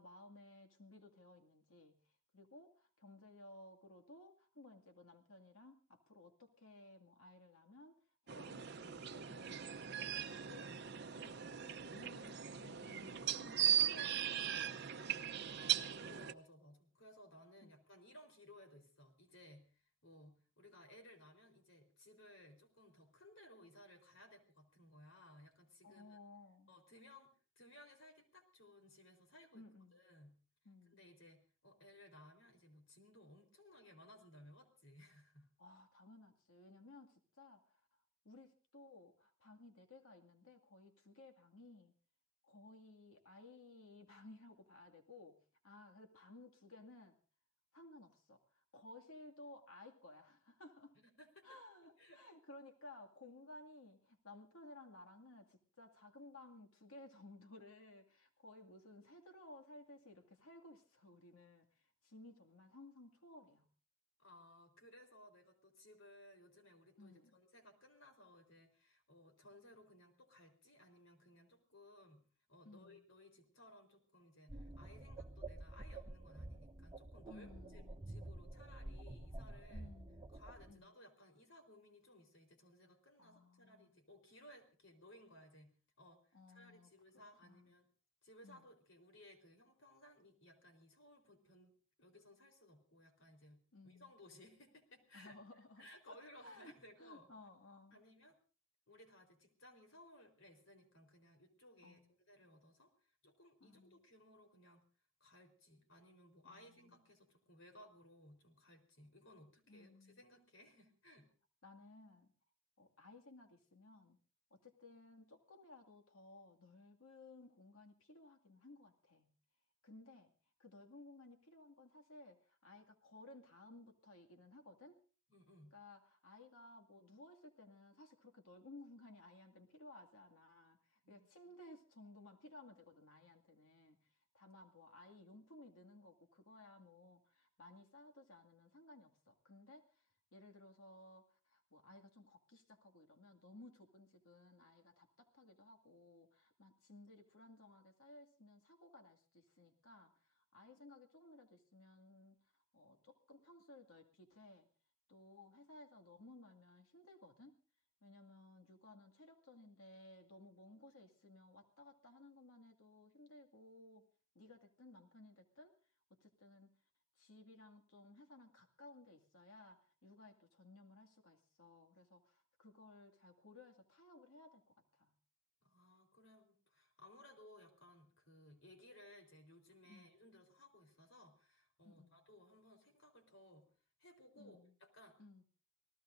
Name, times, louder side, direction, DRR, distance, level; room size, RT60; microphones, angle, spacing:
voice 1, 0.0-2.0 2.3-8.0 8.2-10.8 11.2-14.9 17.6-17.7 25.8-26.7 29.5-30.0 30.6-31.0 35.6-37.7 38.2-42.0 42.4-45.4 45.6-47.2 47.7-51.0 51.4-63.7 67.0-67.3 72.6-73.0 77.3-78.0 79.7-80.3 80.7-80.9 83.2-84.0 86.3-87.8 88.4-88.7 93.7-94.1 95.1-98.0 101.8-102.1 103.6-104.0 106.4-107.0 109.7-110.2 111.6-112.3 112.8-114.2 114.5-119.3 119.8-120.3 120.6-125.0 125.7-154.7 155.1-157.6 158.0-164.1 164.3-165.8 166.1-166.7 167.2-175.1 179.8-180.1 181.8-182.2 184.3-184.7 185.2-185.4, left 2 dB, 90° left, 4 dB, 2.3 m, -59 dB
sound 1, 8.3-16.3, right 10 dB, 50° right, 0.8 m, -39 dB
voice 2, 15.5-26.2 26.7-29.6 29.9-30.3 30.9-35.5 50.9-51.6 52.0-52.2 64.2-79.9 80.3-87.9 88.2-95.4 95.8-97.3 97.9-98.4 98.9-102.9 103.2-104.8 105.2-111.3 125.3-125.8 131.0-131.3 134.4-134.5 175.6-183.7 184.0-185.4, left 1 dB, 70° left, 5 dB, 4.0 m, -61 dB
sound 2, 74.5-80.7, right 2 dB, 20° right, 1.7 m, -50 dB
28.0 x 18.5 x 2.6 m, 0.37 s
head